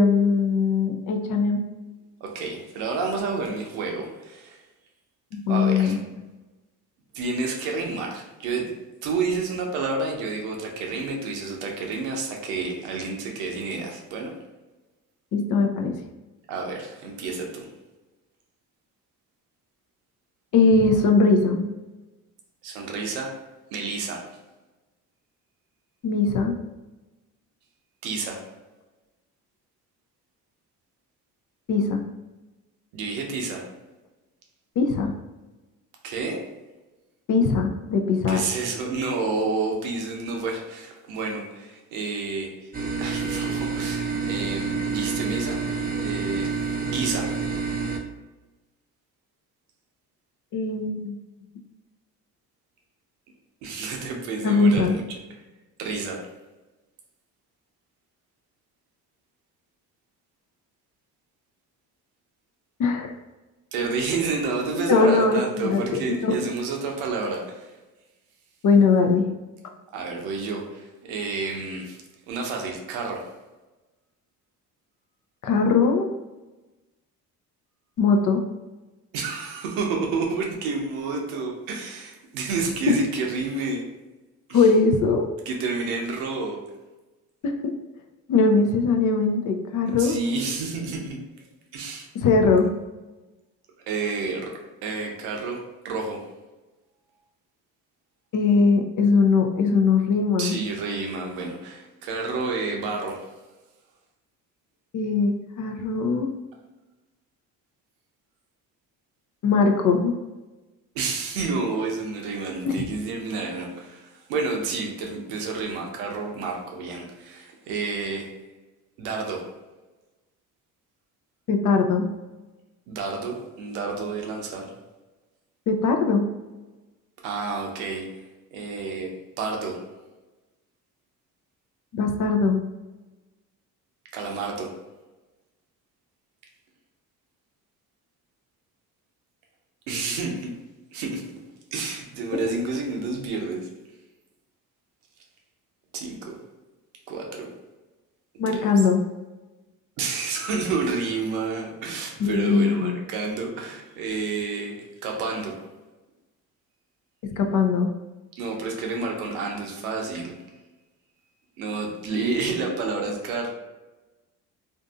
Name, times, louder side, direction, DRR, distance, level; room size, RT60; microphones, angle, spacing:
voice 1, 0.0-1.6 5.3-6.0 15.3-15.9 20.5-21.7 26.0-26.5 31.7-32.0 34.8-35.1 37.3-38.4 50.5-51.1 54.4-54.9 62.8-63.1 64.9-66.4 68.6-69.3 75.4-76.1 78.0-78.4 84.5-85.3 87.4-87.7 88.3-90.2 92.1-92.7 98.3-100.6 104.9-106.3 109.4-110.1 112.6-112.8 121.5-122.1 125.7-126.3 131.9-132.6 142.3-142.4 148.4-149.0 152.2-153.0 157.2-157.9, left 4 dB, 50° left, 5 dB, 0.5 m, -20 dB
voice 2, 2.2-4.6 5.5-6.0 7.1-8.7 9.0-14.3 16.5-17.7 22.6-23.3 23.7-24.3 28.0-28.4 32.9-33.6 36.0-36.4 38.3-42.7 43.0-46.5 46.9-47.3 53.6-55.2 55.8-56.2 63.7-67.7 69.9-73.3 79.1-83.8 84.5-84.7 85.5-86.6 89.8-91.2 91.7-92.1 93.9-94.5 94.8-96.2 100.4-103.2 110.9-118.3 119.0-119.4 122.9-124.7 127.2-128.0 128.5-129.1 129.4-129.8 134.1-134.7 139.9-140.5 140.9-141.3 141.7-143.7 145.9-146.4 147.1-147.5 148.5-148.8 150.0-155.5 158.4-160.3 161.6-163.5, right 4 dB, 90° right, 1 dB, 0.7 m, -30 dB
sound 1, 42.7-48.0, right 5 dB, 20° right, 0.6 m, -28 dB
2.6 x 2.5 x 2.3 m, 1.1 s
supercardioid pair, 60°, 41 cm